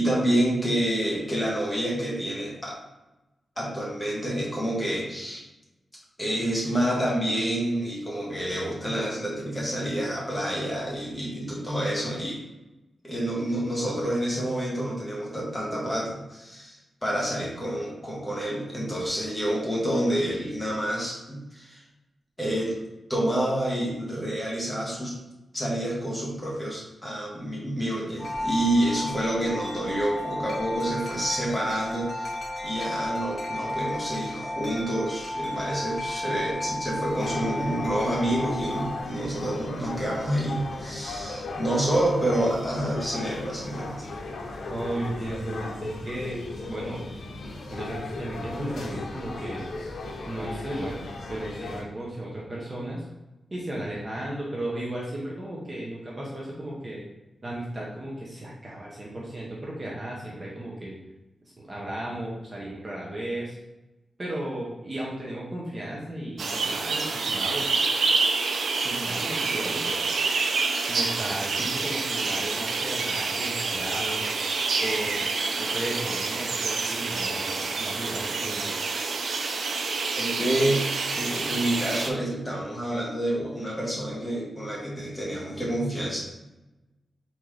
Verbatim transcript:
Y también que, que la novia que tiene a- actualmente es como que es más también y como que le gustan las, las típicas salidas a playa y, y- y to- todo eso. Y eh, no- no- nosotros en ese momento no teníamos ta- tanta plata para salir con, con, con él. Entonces llegó un punto donde él nada más eh, tomaba y realizaba sus salidas con sus propios amigos ya. Y eso fue lo que nos dolió. Poco a poco se fue separando y ya no, no pudimos seguir juntos. El parece se, se, se fue con sus nuevos amigos y nosotros nos quedamos ahí. No solos, pero ajá, sin él, básicamente. Oh, entiendo. Es que, bueno, yo también pienso lo mismo, como que no sé, bueno, pero se van conociendo otras personas y se van alejando, pero igual siempre como que nunca pasó eso como que la amistad como que se acaba al cien por ciento, porque ajá, siempre hay como que hablamos, salimos rara vez, pero y aún tenemos confianza y seguimos como que sumados, sumados en todo, pues como tal, siempre como que algo más personal que hemos hablado, o no sé, nos vemos una que otra vez y no, no hablamos tiempo. Es que en, en mi caso estábamos hablando de una persona que, con la que te- tenía mucha confianza.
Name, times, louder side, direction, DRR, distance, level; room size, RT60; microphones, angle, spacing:
voice 1, 0.0-2.8 3.6-5.4 6.2-12.4 13.0-21.8 22.4-22.8 23.1-25.2 25.5-32.3 32.6-44.1 80.2-80.8 81.1-86.2, right 1 dB, 10° left, -4 dB, 1.2 m, -28 dB
Wind chime, 28.2-39.0, left 1 dB, 35° left, 1.3 m, -33 dB
sound 1, 37.0-51.8, left 2 dB, 85° left, 0.7 m, -36 dB
voice 2, 44.7-46.4 46.7-47.0 47.7-49.7 50.2-53.0 53.5-57.0 57.4-61.0 61.6-63.6 64.2-67.7 68.8-70.0 70.9-74.2 74.8-75.3 75.6-78.6, right 1 dB, 25° right, -4 dB, 0.8 m, -35 dB
sound 2, 66.4-82.1, right 4 dB, 70° right, 0.4 m, -27 dB
4.1 x 3.9 x 3.2 m, 1.0 s
wide cardioid pair, 175°, 0 cm